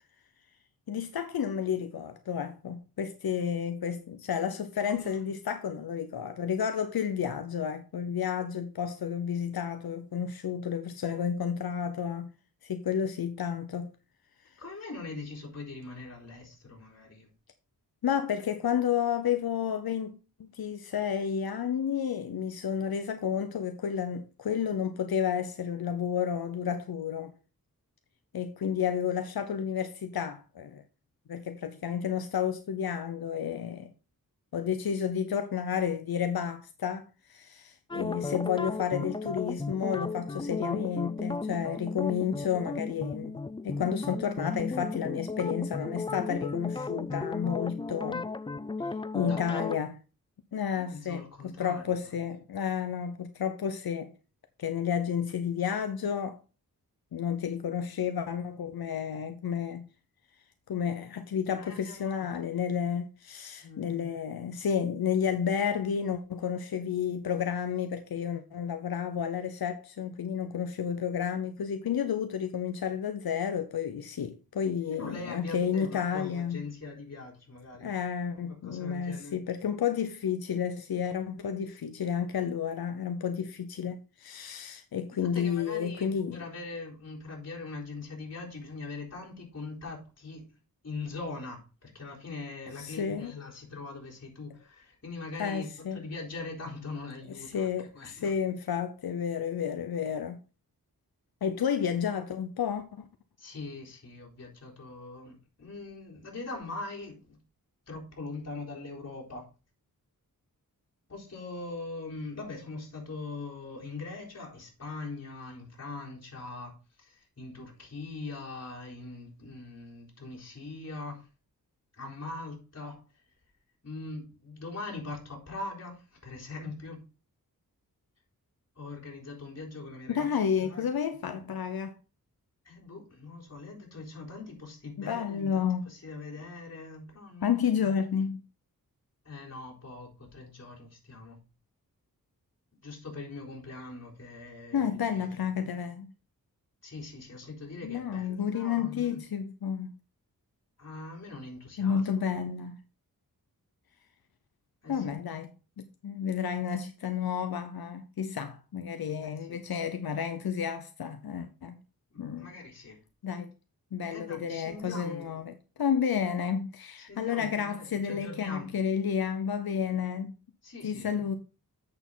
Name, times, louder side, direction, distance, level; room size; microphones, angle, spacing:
voice 1, 0.9-12.3 12.6-13.9 18.0-20.1 20.4-27.3 28.3-30.8 31.3-33.9 34.5-43.4 43.6-48.3 49.1-50.0 50.5-54.1 54.6-56.4 57.1-59.9 60.7-76.6 77.8-86.4 92.8-93.3 95.4-96.0 97.5-100.4 101.4-103.1 130.1-131.9 135.0-135.9 137.4-138.4 144.7-146.1 147.8-149.9 151.8-152.8 154.9-161.8 162.2-162.6 163.2-163.5 163.9-170.4 170.8-171.3, left 8 dB, 90° left, 0.8 m, -31 dB
voice 2, 4.9-5.3 14.6-17.3 49.2-49.7 50.8-52.1 61.6-62.3 63.6-64.1 74.9-77.9 78.5-79.4 85.3-90.4 90.8-98.3 103.4-107.4 107.9-109.5 111.1-121.3 122.0-123.0 123.8-127.0 128.8-130.3 130.6-130.9 131.2-131.5 132.7-138.0 139.2-141.4 142.8-145.3 146.8-149.2 150.8-152.4 154.8-155.0 159.2-159.6 162.1-163.0 164.1-165.4 167.0-168.7 170.6-171.1, left 3 dB, 45° left, 3.8 m, -42 dB
sound 1, 37.9-49.8, left 3 dB, 15° left, 0.4 m, -35 dB
8.1 x 6.7 x 3.9 m
wide cardioid pair, 90°, 36 cm